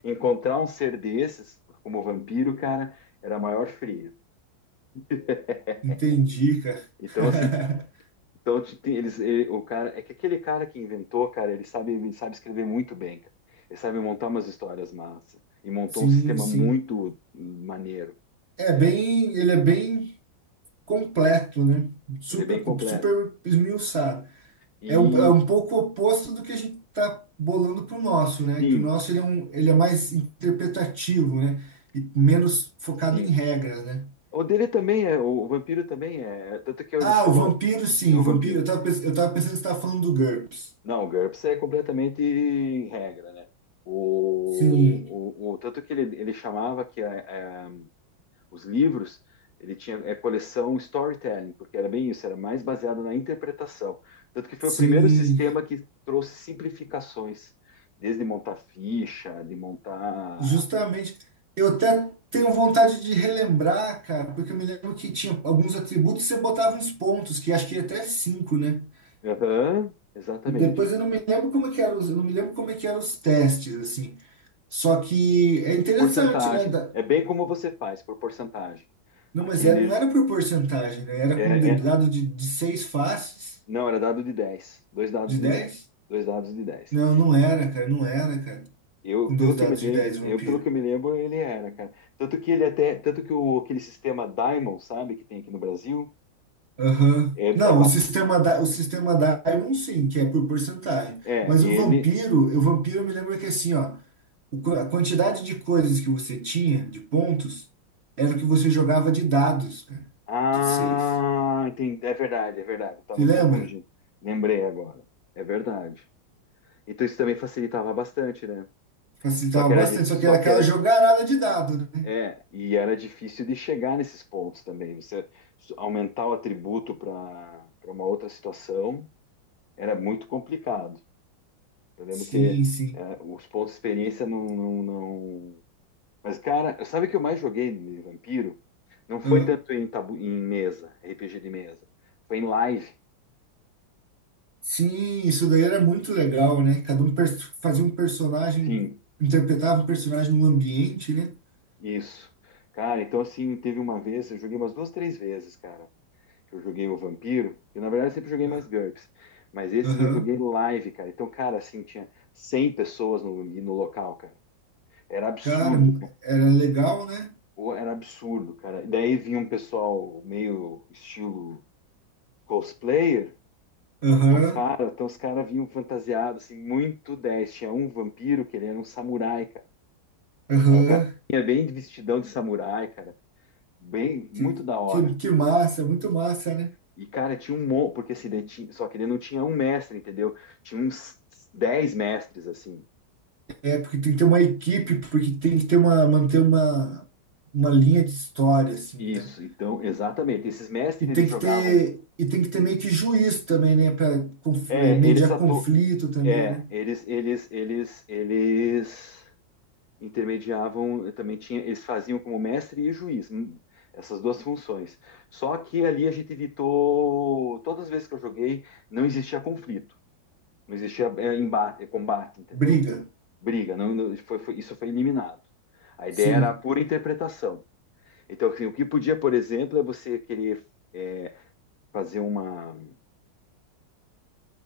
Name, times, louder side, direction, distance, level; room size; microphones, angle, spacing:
voice 1, 0.0-1.5 1.8-4.1 4.9-6.0 7.1-7.5 8.5-13.2 13.7-15.2 15.6-18.1 22.3-23.0 24.8-25.3 28.6-28.9 33.1-33.3 34.3-37.5 38.1-38.6 40.8-43.4 43.9-47.9 48.5-49.2 49.6-57.5 58.0-60.6 69.2-70.7 76.0-78.8 79.4-79.9 81.4-81.8 83.7-85.7 86.1-86.9 89.0-96.1 97.4-97.9 101.3-102.0 110.3-113.8 114.2-115.0 115.4-116.0 116.9-118.7 119.6-120.0 120.3-120.7 122.0-129.1 129.8-131.0 132.0-132.6 133.0-135.6 136.2-138.5 139.1-141.8 142.3-142.9 148.6-149.0 151.8-152.3 152.7-155.9 156.5-162.1 162.4-164.3 165.1-165.9 167.6-171.6 172.5-173.3 174.5-179.6 180.7-181.0 181.3-183.1 183.8-185.1 187.0-191.1 191.5-192.8 199.0-201.8 204.7-205.6 206.2-209.2 210.0-213.6 213.9-219.9 220.7-222.8 223.4-225.4 225.8-227.6 228.3-230.6 230.9-231.4 231.9-232.9, left 7 dB, 65° left, 1.0 m, -28 dB
voice 2, 5.8-7.8 16.0-16.8 18.6-20.2 20.9-24.3 24.9-34.1 37.0-40.7 44.6-45.1 54.7-55.4 60.4-61.1 61.6-68.9 70.5-74.2 74.7-76.9 79.3-83.6 85.3-85.8 86.9-88.7 89.3-90.6 96.8-104.0 104.5-107.6 108.2-110.0 110.7-111.0 113.2-113.7 119.2-122.1 132.1-133.0 139.2-139.5 144.7-148.8 149.2-151.3 159.8-160.3 165.5-167.3 174.0-174.6 180.5-181.1 184.4-184.6 184.9-186.7 193.6-197.0 197.5-199.3 201.0-206.6 222.6-223.1 226.2-226.5, right 5 dB, 45° right, 1.0 m, -22 dB
9.0 x 5.9 x 3.9 m
omnidirectional pair, 2.1 m